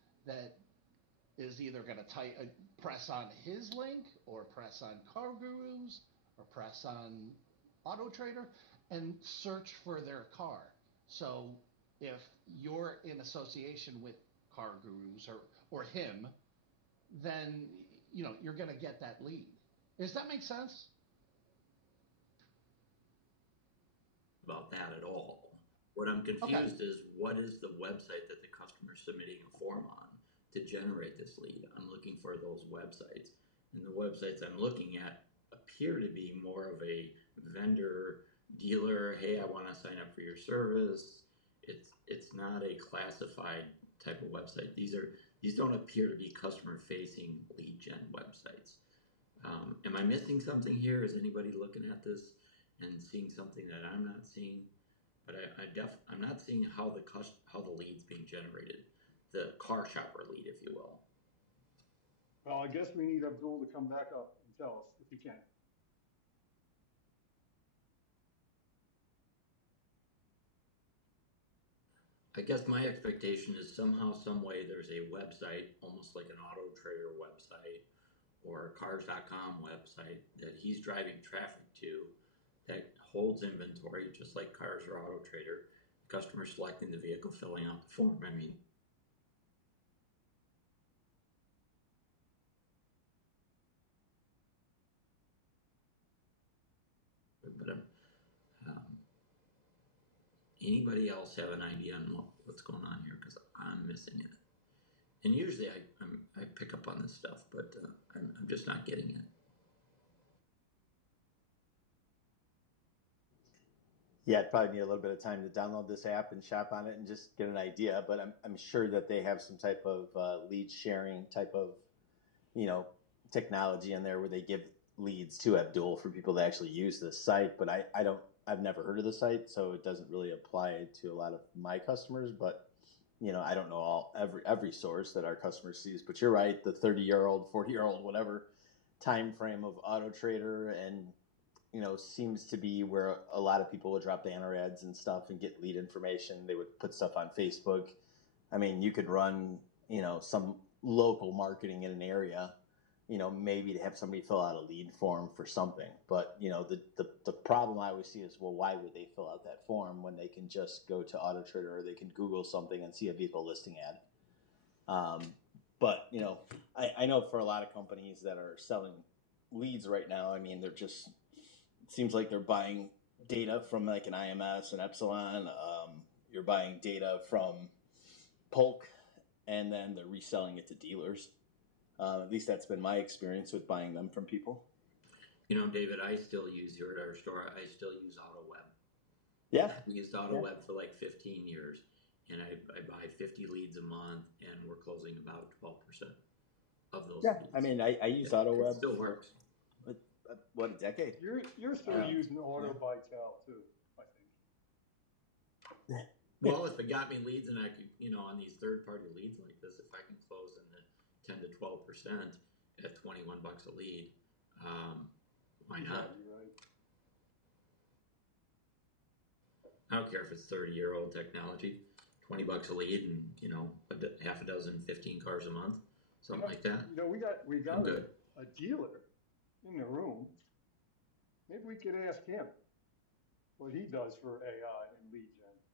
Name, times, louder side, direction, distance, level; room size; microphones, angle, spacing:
voice 1, 0.3-0.6 1.4-6.0 6.4-7.4 7.8-10.7 11.1-11.6 12.0-14.2 14.5-16.3 17.1-19.6 20.0-20.9 26.4-26.7, right 7 dB, 65° right, 1.3 m, -45 dB
voice 2, 24.4-25.5 26.0-30.2 30.5-33.2 33.7-35.2 35.7-38.2 38.5-41.2 41.6-43.7 44.0-48.8 49.4-54.7 55.3-58.8 59.3-61.0 72.3-77.8 78.4-82.1 82.7-85.8 86.1-88.6 97.4-97.8 98.6-99.0 100.6-104.4 105.2-109.2 185.0-188.7 189.7-191.8 192.3-196.1 196.9-197.3 198.6-199.3 201.4-201.5 201.9-202.1 205.6-205.8 206.4-210.8 211.2-212.3 212.8-214.1 214.6-215.1 215.7-216.1 219.9-225.8 226.2-226.9 227.7-228.0, left 2 dB, 30° left, 0.8 m, -40 dB
voice 3, 62.4-64.2 64.6-64.8 65.2-65.4 201.2-203.7 215.8-216.5 226.3-226.5 226.9-228.0 228.4-229.0 229.6-230.3 231.5-232.5 233.6-235.5, left 5 dB, 55° left, 1.4 m, -40 dB
voice 4, 114.3-121.7 122.5-122.9 123.3-124.6 125.0-128.2 128.5-132.5 132.8-138.7 139.0-141.1 141.7-147.8 148.5-149.6 149.9-150.6 150.8-152.5 153.1-164.0 164.9-165.3 165.8-169.0 169.5-171.6 171.9-172.9 173.3-176.0 176.3-177.7 178.0-179.0 179.5-181.3 182.0-184.6 189.5-189.7 190.3-190.4 197.2-199.1 199.9-200.0 200.2-201.1 201.9-202.2 202.6-202.8 205.9-206.1, left 9 dB, 70° left, 1.0 m, -36 dB
17.0 x 7.1 x 2.8 m
omnidirectional pair, 2.2 m